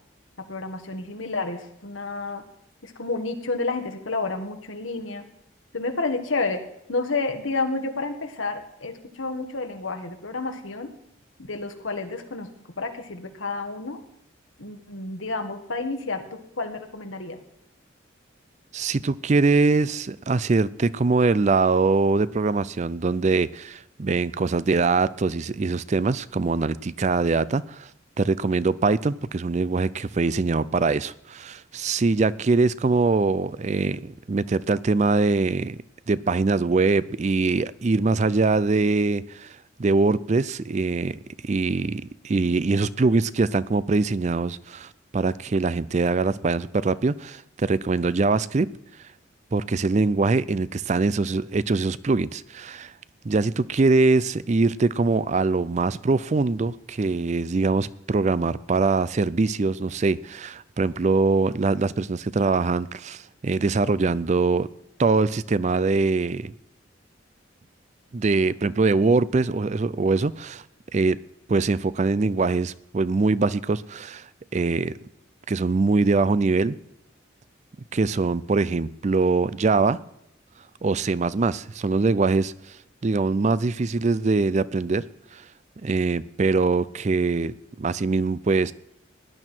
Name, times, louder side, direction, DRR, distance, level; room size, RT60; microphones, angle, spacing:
voice 1, 0.4-2.5 2.8-5.3 5.7-10.9 11.5-12.5 12.8-14.0 14.6-17.4, left 3 dB, 85° left, 6 dB, 1.7 m, -30 dB
voice 2, 18.7-27.9 28.2-35.8 36.1-41.2 41.4-48.7 49.5-52.9 53.2-64.7 65.0-66.5 68.1-70.6 70.9-71.2 71.5-74.3 74.5-74.9 75.5-76.8 77.9-80.0 80.8-82.8 83.0-85.1 85.3-85.4 85.8-88.7, right 3 dB, 35° right, 18 dB, 0.4 m, -23 dB
17.0 x 11.0 x 4.5 m, 0.79 s
head